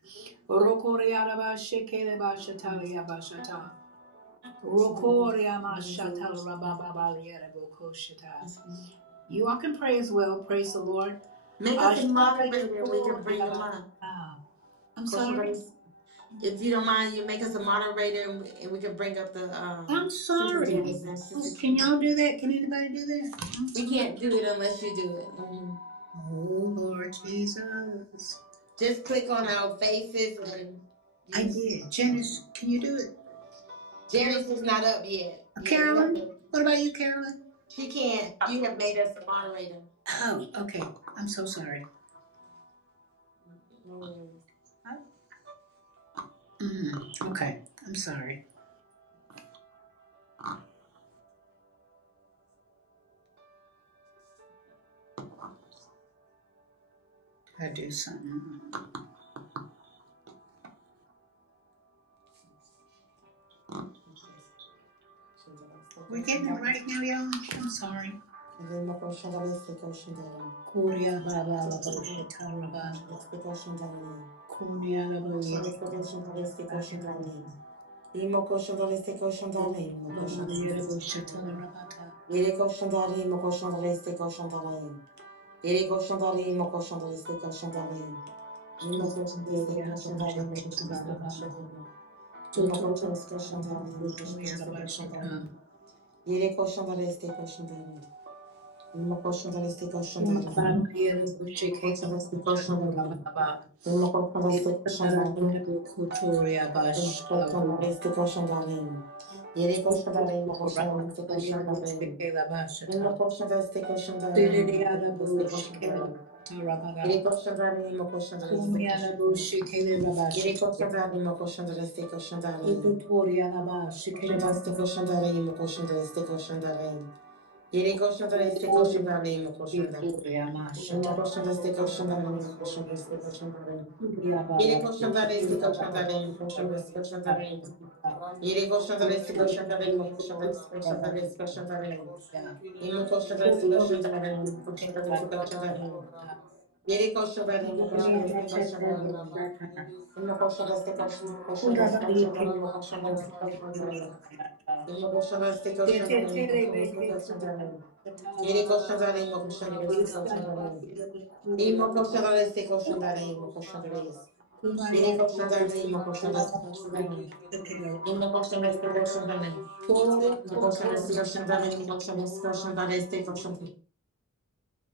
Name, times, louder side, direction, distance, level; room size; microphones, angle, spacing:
voice 1, 0.1-3.7 4.6-8.5 8.7-8.9 9.3-11.2 11.8-13.6 14.0-14.4 15.0-15.4 16.3-16.4 19.9-20.9 21.3-24.0 26.1-28.3 31.3-33.1 34.2-34.4 35.6-36.2 36.5-37.4 40.1-40.9 41.2-41.8 44.0-44.1 44.8-45.0 46.6-47.5 47.8-48.3 50.4-50.6 55.4-55.5 57.6-58.8 63.7-63.8 66.1-68.1 70.7-73.0 74.6-75.6 76.0-76.1 76.7-76.8 77.1-77.2 80.1-82.1 88.9-89.1 89.4-89.9 90.3-90.4 90.8-91.5 92.5-92.9 93.4-95.5 100.2-101.9 103.3-103.6 104.5-104.6 105.0-105.2 105.7-107.5 110.8-110.9 111.3-111.5 112.2-113.1 114.4-116.0 116.5-117.1 118.5-120.4 122.6-124.5 128.3-128.9 129.7-130.9 134.0-134.8 135.4-135.6 137.3-137.4 138.0-138.1 139.0-139.4 139.9-140.0 140.8-141.1 142.3-142.6 143.4-143.9 145.1-145.2 146.2-146.3 147.6-149.1 149.3-149.5 151.6-152.2 153.7-154.0 154.4-154.9 155.9-157.1 157.6-157.7 158.2-158.6 159.9-160.7 160.9-161.8 162.9-163.0 164.6-165.2 165.6-165.7 166.2-166.4 166.9-167.0 167.6-168.0 169.9-171.2 171.5-171.7, right 3 dB, 90° right, 0.7 m, -29 dB
voice 2, 2.4-4.7 5.0-5.3 5.7-6.3 6.6-6.8 8.4-9.4 10.7-10.8 11.3-14.1 14.6-14.7 15.1-15.6 15.9-20.0 20.4-21.5 23.7-27.4 28.1-28.2 28.8-30.8 31.3-31.5 32.0-32.2 33.2-36.3 37.8-39.8 41.1-41.3 42.4-42.7 43.5-43.6 43.8-44.3 45.4-45.5 46.0-46.1 48.6-48.7 49.3-49.9 54.4-54.5 57.5-57.7 58.3-58.4 64.2-64.4 65.4-66.6 67.6-67.7 68.3-71.1 71.5-95.9 96.2-100.7 101.6-103.1 103.9-112.2 112.9-114.8 115.2-118.6 118.9-119.0 120.3-122.9 123.7-123.8 124.1-130.0 130.9-134.0 134.2-138.0 138.4-142.1 142.8-146.0 146.3-146.5 146.8-149.3 150.2-154.2 154.9-157.9 158.4-160.8 161.3-164.2 164.5-167.3 167.6-169.9 170.4-173.7, right 2 dB, 50° right, 0.7 m, -31 dB
voice 3, 130.6-131.2 131.5-133.2 135.0-137.0 138.0-140.8 142.0-143.8 144.6-144.7 145.0-146.5 147.6-150.2 150.9-153.8 154.0-154.2 155.3-156.8 158.1-160.7 161.6-164.2 165.2-167.8 168.7-171.1 172.0-173.7, left 1 dB, 20° right, 1.5 m, -43 dB
3.3 x 2.1 x 2.6 m
head